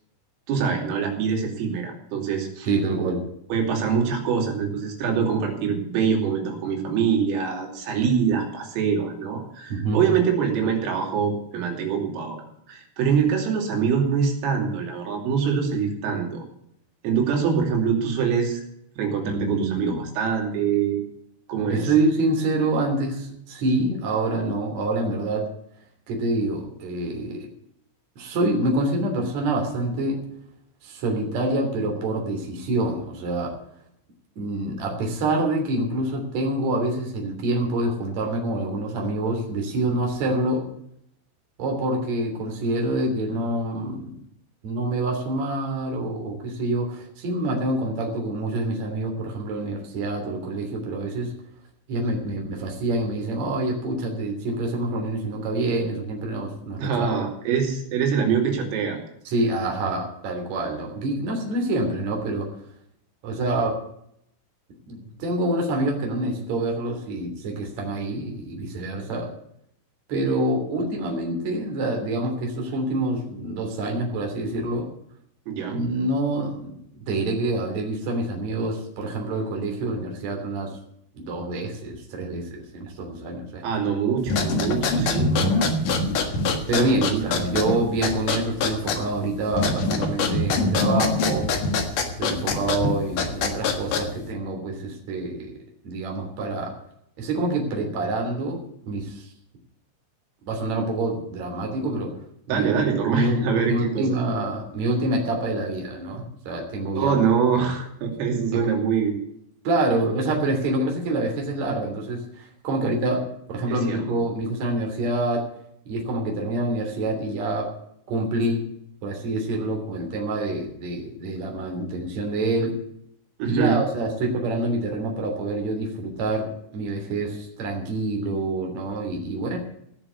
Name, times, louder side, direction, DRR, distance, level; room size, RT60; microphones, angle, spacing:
voice 1, 0.5-2.7 3.5-12.4 12.7-16.4 17.0-18.6 19.0-21.0 21.5-21.9 56.8-59.0 75.5-75.8 83.6-85.7 86.8-87.3 102.5-104.1 107.0-109.2 113.7-114.2 123.4-123.8, right 6 dB, 90° right, 1 dB, 5.5 m, -24 dB
voice 2, 2.7-3.2 9.7-10.0 19.3-20.1 21.7-25.5 26.1-27.5 28.2-30.2 30.8-33.5 34.4-40.6 41.6-44.2 44.6-51.3 51.9-57.1 59.3-62.5 63.2-63.8 64.9-69.3 70.1-74.9 75.7-80.7 81.1-83.6 85.0-85.4 86.7-91.5 92.2-95.5 95.8-96.7 97.2-98.6 98.9-99.3 100.5-102.1 102.5-102.7 103.1-107.1 107.6-107.7 108.5-108.6 109.6-113.2 113.5-115.4 115.9-117.7 118.1-118.6 119.0-122.7 123.4-129.6, right 2 dB, 40° right, 1 dB, 3.9 m, -26 dB
sound 1, 84.2-94.3, left 3 dB, 60° left, 2.3 m, -25 dB
17.0 x 6.9 x 8.4 m, 0.72 s
omnidirectional pair, 5.8 m